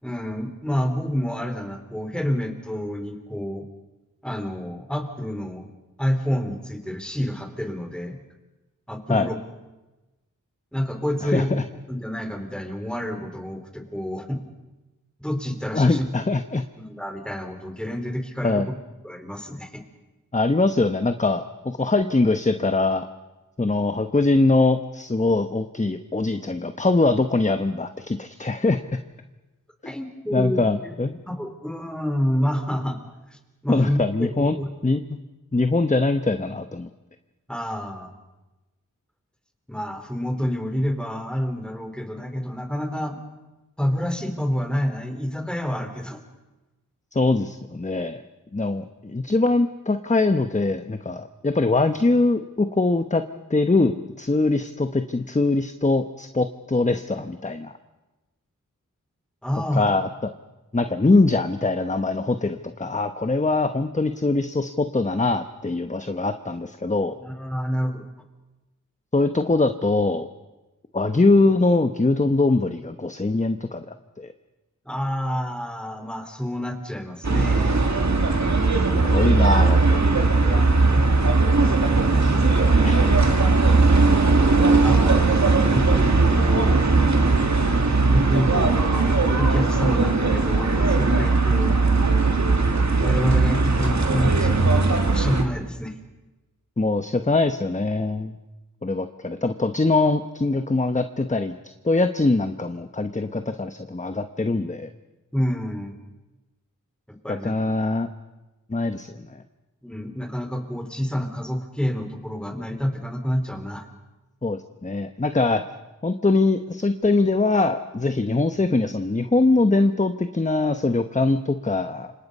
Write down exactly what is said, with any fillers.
うん、まあ僕もあれだな、こうヘルメットにこう、あの、アップルの iPhone についてるシール貼ってるので、アップルはい。ロゴ、なんかこいつよくんじゃないかみたいに思われることが多くて、こう、どっち行ったら写真なんだみたいなことをゲレンデで聞かれるこうん。とがありますね。ありますよね。なんか、僕ハイキングしてたら、その白人のすごい大きいおじいちゃんがパブはどこにあるんだって聞いてきて天なん候か、え多分、うーん、まあ、まあ、なんか日本、に、日本じゃないみたいだなと思って。ああ、まあ、ふもとに降りればあるんだろうけど、だけど、なかなかパブらしいパブはないな。居酒屋はあるけど。そうですよね。でも、一番高いので、なんか、やっぱり和牛をこう歌ってるツーリスト的、ツーリストスポットレストランみたいなとあか、あと、なんか忍者みたいな名前のホテルとか、ああ、これは本当にツーリストスポットだなっていう場所があったんですけど、あ、ああ、なるほど。そういうとこだと、和牛の牛丼丼がごせんえんとかであって、ああ、まあ、そうなっちゃいますね。すごいなぁと思って。あ例えば、お客様なんかでも、それで、こう、我々が行くところで、しょうがないですね。もう仕方ないですよね。こればっかり。多分土地の金額も上がってたり、きっと家賃なんかも借りてる方からしたら多分上がってるんで、うん。やっぱ仕りな、方ないですよね。うん、なかなかこう、小さな家族系のところが成り立っていかなくなっちゃうな。そうですね。なんか、本当にそういった意味では、ぜひ日本政府にはその日本の伝統的なそう旅館とか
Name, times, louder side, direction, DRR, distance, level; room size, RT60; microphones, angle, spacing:
voice 1, 0.0-3.6 4.2-5.6 6.0-8.2 8.9-9.4 10.7-11.6 11.9-14.4 15.2-16.0 16.8-18.6 19.0-19.8 29.9-30.9 31.3-33.0 33.3-34.7 37.5-38.1 39.7-43.2 43.8-46.2 59.4-59.9 67.2-68.1 74.9-77.8 84.8-85.4 85.7-86.8 88.1-91.8 93.0-96.0 105.3-105.9 107.1-107.5 109.8-113.9, equal, 5° left, 5 dB, 3.9 m, -28 dB
voice 2, 15.7-16.6 18.4-18.7 20.3-23.1 23.6-28.8 29.8-29.9 30.3-31.2 33.7-34.5 34.8-35.0 35.5-36.9 47.1-48.2 48.5-53.2 53.5-57.7 59.7-60.1 60.7-67.1 69.1-70.3 70.9-74.3 78.9-80.2 80.4-80.6 81.8-82.5 82.8-83.1 96.8-98.4 98.8-101.6 101.8-104.9 107.3-108.1 108.7-109.4 114.4-115.6 116.0-122.1, left 3 dB, 25° left, 9 dB, 1.0 m, -22 dB
sound 1, 77.2-95.4, right 3 dB, 60° right, 2.5 m, -19 dB
29.5 x 26.0 x 5.5 m, 1.1 s
wide cardioid pair, 75°, 32 cm